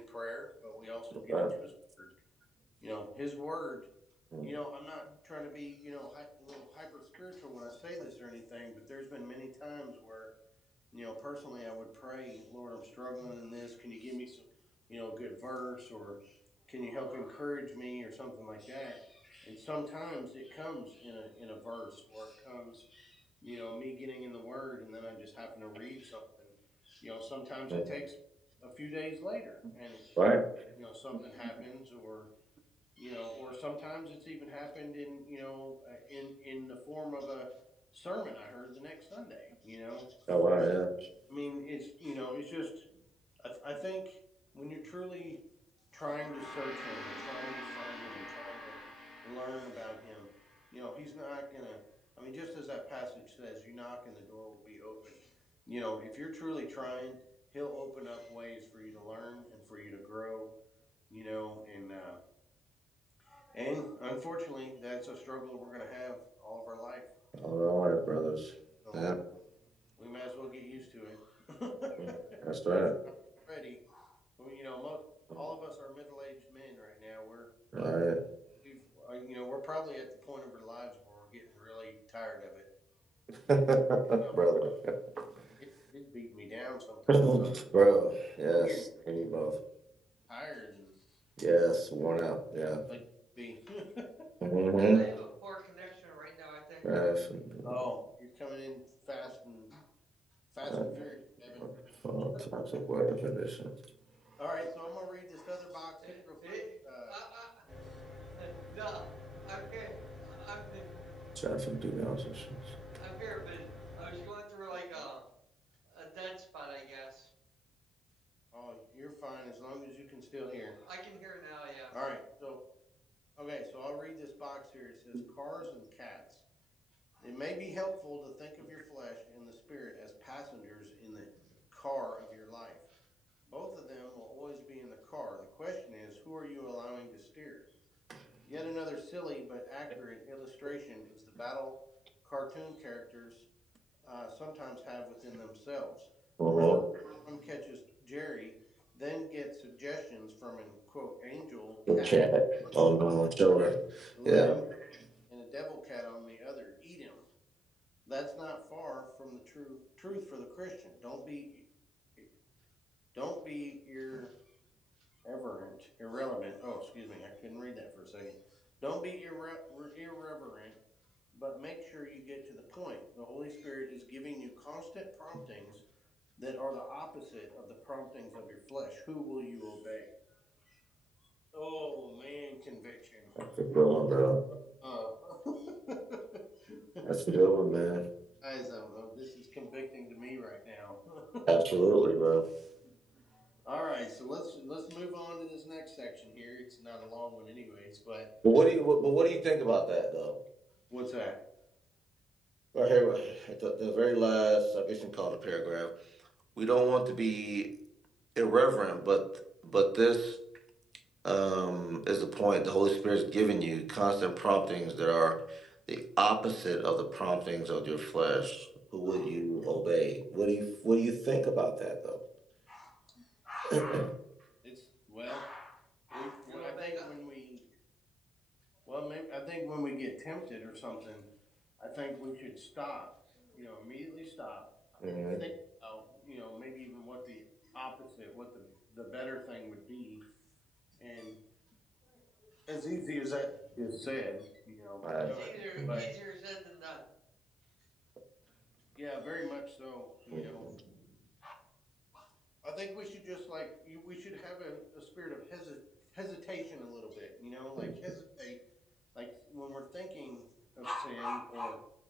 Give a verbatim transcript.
prayer, but we also get into His Word. You know, His Word, you know, I'm not trying to be, you know, a little hyper-spiritual when I say this or anything, but there's been many times where, you know, personally I would pray, Lord, I'm struggling in this. Can you give me some, you know, a good verse, or can you help encourage me or something like that? And sometimes it comes in a, in a verse, or it comes, you know, me getting in the Word, and then I just happen to read something. You know, sometimes it takes a few days later, and, right. you know, something happens, or, you know, or sometimes it's even happened in, you know, in, in the form of a sermon I heard the next Sunday, you know. Oh, wow, yeah. I mean, it's, you know, it's just, I, th I think when you're truly trying to search Him, and trying to find Him, and trying to learn about Him, you know, He's not going to, I mean, just as that passage says, you knock and the door will be open. You know, if you're truly trying, He'll open up ways for you to learn and for you to grow, you know, and, uh, and unfortunately, that's a struggle we're going to have all of our life. All of our life, brothers. So yeah. We might as well get used to it. That's right. Ready. Well, you know, most, all of us are middle-aged men right now. We're, right. we've, uh, you know, we're probably at the point of our lives where we're getting really tired of it. You know, brother. It, it beat me down sometimes. Bro, yes, me both. Tired. And, yes, worn out, yeah. Like, be. Mm-hmm. I have a poor connection right now, I think. Right. Oh, you're coming in fast and fast and furious, Evan. Oh, toxic weather conditions. All right, so I'm gonna read this other box in real quick. Uh, uh, uh, okay, I've been. Try some due diligence. I'm here, but I was going through like a a dead spot, I guess. Oh, you're fine as long as you can still hear. I can hear now, yeah. All right, so. Okay, so I'll read this box here. It says, Cars and Cats. It may be helpful to think of your flesh and the spirit as passengers in the car of your life. Both of them will always be in the car. The question is, who are you allowing to steer? Yet another silly but accurate illustration is the battle cartoon characters uh, sometimes have within themselves. One catches Jerry, then get suggestions from an, quote, angel cat on the shoulder. Yeah. And a devil cat on the other. Eat him. That's not far from the true truth for the Christian. Don't be don't be irreverent, irrelevant. Oh, excuse me, I couldn't read that for a second. Don't be irre irreverent, but make sure you get to the point. The Holy Spirit is giving you constant promptings that are the opposite of the promptings of your flesh. Who will you obey? Oh, man, conviction. That's a good one, bro. Uh, That's a good one, man. Guys, um, this is convicting to me right now. Absolutely, bro. All right, so let's let's move on to this next section here. It's not a long one, anyways, but. But what do you what, but what do you think about that, though? What's that? Right here, at the, the very last, I guess you can call it a paragraph. We don't want to be irreverent, but but this um, is the point. The Holy Spirit's giving you constant promptings that are the opposite of the promptings of your flesh. Who will you obey? What do you what do you think about that, though? It's well, we, well, I think when we well, maybe, I think when we get tempted or something, I think we should stop. You know, immediately stop. Mm-hmm. Think about, you know, maybe even what the opposite, what the the better thing would be, and as easy as that is said, you know, right. easier, but, easier said than done. Yeah, very much so. You know, I think we should just like we should have a, a spirit of hesi hesitation a little bit. You know, like hesitate, like when we're thinking of sin or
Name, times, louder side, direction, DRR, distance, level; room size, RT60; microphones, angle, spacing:
voice 1, 0.0-1.7 2.0-2.1 2.8-3.9 4.4-10.3 10.9-14.4 14.9-16.4 16.7-26.5 26.8-28.2 28.6-30.2 30.8-32.3 33.0-37.5 37.9-40.1 40.6-40.7 41.3-42.9 43.4-44.2 44.5-45.4 45.9-48.8 49.2-50.3 50.7-51.8 52.2-55.3 55.7-57.2 57.5-60.5 61.1-62.2 63.2-67.0 68.8-69.1 70.0-72.4 72.7-72.9 73.5-75.0 75.3-77.5 78.6-82.6 83.4-83.6 84.2-84.3 85.9-87.5 88.5-88.8 90.3-91.2 92.9-93.0 93.4-94.5 97.6-99.9 100.5-101.6 102.2-102.4 104.4-106.5 106.8-107.1 107.9-108.2 114.7-115.0 118.5-120.9 121.9-122.6 123.4-126.4 127.1-131.3 131.7-132.8 133.5-137.6 138.4-141.7 142.2-143.4 144.0-146.1 146.4-146.8 147.2-148.5 148.9-152.2 153.0-153.1 154.2-154.6 155.3-157.2 158.1-161.6 162.2-162.3 163.1-164.3 165.2-170.7 171.3-175.8 176.4-180.1 180.7-180.8 181.5-183.6 184.8-187.1 188.4-191.5 193.3-198.3 200.9-201.4 219.0-219.3 222.7-224.1 224.6-227.6 228.9-231.2 231.8-233.1 233.3-234.6 235.1-235.5 235.8-240.3 241.0-241.4 242.1-245.5 245.9-246.1 249.0-250.7 251.4-251.5 252.1-252.3 252.6-255.8 256.1-258.6 259.1-260.4 260.8-261.8, left 1 dB, 20° left, 1 dB, 0.5 m, -44 dB
voice 2, 40.3-41.1 67.4-68.5 68.9-69.1 72.6-72.9 77.7-78.2 83.3-85.3 87.1-88.7 89.1-89.6 91.4-92.8 94.4-95.0 96.8-97.7 100.7-100.8 101.6-101.7 102.0-103.7 111.4-112.8 125.1-125.3 138.1-138.2 146.4-146.8 151.9-152.4 152.7-154.5 183.4-184.4 187.1-188.0 191.5-192.5 198.4-200.4 202.7-205.9 206.6-207.7 208.4-209.2 209.6-210.4 211.2-215.6 215.9-218.7 218.9-222.2 223.6-224.0 235.0-235.4 245.0-245.3 245.8-246.0 250.3-250.7 257.8-257.9, right 3 dB, 40° right, 6 dB, 0.4 m, -29 dB
Gong, 46.1-50.7, left 1 dB, 65° left, 0.7 m, -47 dB
voice 3, 94.9-96.9 106.0-106.8 107.0-107.6 108.4-109.0 109.4-109.9 110.2-110.9 112.9-113.6 113.9-115.2 115.9-117.3 120.9-121.9 131.4-131.5 132.9-133.0 226.5-227.1 242.5-242.7 245.2-247.0 250.5-251.1, right 3 dB, 90° right, 1 dB, 0.7 m, -47 dB
Mechanical fan, 107.7-114.3, left 2 dB, 25° right, 1.3 m, -48 dB
2.9 x 2.2 x 2.2 m, 0.75 s
cardioid pair, 90°, 0 cm